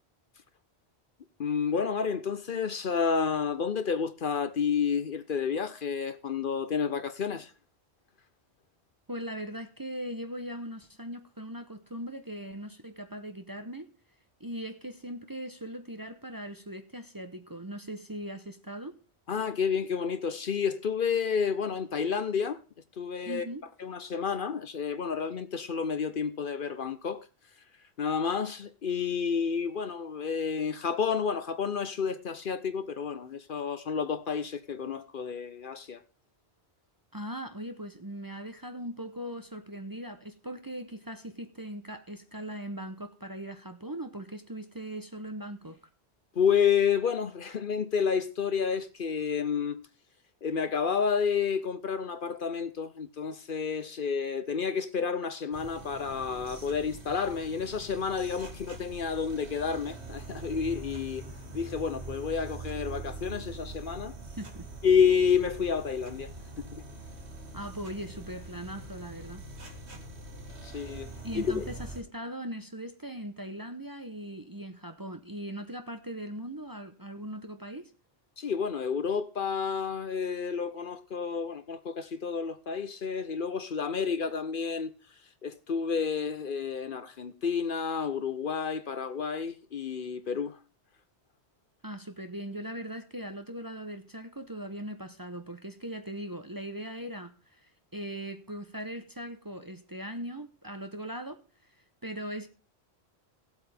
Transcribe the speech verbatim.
Mm, Bueno, Mario, entonces, ah, ¿dónde te gusta a ti irte de viaje cuando tienes vacaciones? Pues la verdad es que llevo ya unos años con una costumbre que no soy capaz de quitarme y es que siempre suelo tirar para el sudeste asiático. No sé si has estado. Ah, qué bien, qué bonito. Sí, estuve, bueno, en Tailandia, estuve Ujú. hace una semana. Eh, bueno, realmente solo me dio tiempo de ver Bangkok, nada más. Y bueno, eh, en Japón, bueno, Japón no es sudeste asiático, pero bueno, esos son los dos países que conozco de Asia. Ah, oye, pues me ha dejado un poco sorprendida. ¿Es porque quizás hiciste en ca- escala en Bangkok para ir a Japón o porque estuviste solo en Bangkok? Pues bueno, realmente la historia es que mm, eh, me acababa de comprar un apartamento, entonces eh, tenía que esperar una semana para poder instalarme y en esa semana digamos que no tenía dónde quedarme a vivir y dije, bueno, pues voy a coger vacaciones esa semana y me fui a Tailandia. Ah, pues oye, súper planazo, la verdad. Sí. Y ¿Y tú? entonces has estado en el sudeste, en Tailandia y, y en Japón. ¿Y en otra parte del mundo, al- algún otro país? Sí, bueno, Europa eh, lo conozco, bueno, conozco casi todos los países y luego Sudamérica también estuve eh, en Argentina, Uruguay, Paraguay y Perú. Ah, súper bien. Yo la verdad es que al otro lado del charco todavía no he pasado, porque es que ya te digo, la idea era eh, cruzar el charco este año al otro lado, pero es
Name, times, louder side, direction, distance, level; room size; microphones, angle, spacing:
voice 1, 1.4-7.5 19.3-22.6 23.0-23.5 23.8-27.2 28.0-36.0 46.3-49.9 50.4-61.3 61.5-64.1 64.8-66.3 66.6-66.8 70.6-71.6 78.4-84.9 85.4-90.6, left 6 dB, 55° left, 0.9 m, -30 dB
voice 2, 9.1-13.9 14.4-18.9 23.2-23.6 37.1-45.8 64.4-64.7 67.5-69.4 71.2-77.9 91.8-101.4 102.0-102.5, right 1 dB, 20° right, 0.8 m, -39 dB
sound 1, 55.5-72.0, right 2 dB, 85° right, 2.5 m, -43 dB
17.0 x 8.2 x 3.4 m
omnidirectional pair, 1.1 m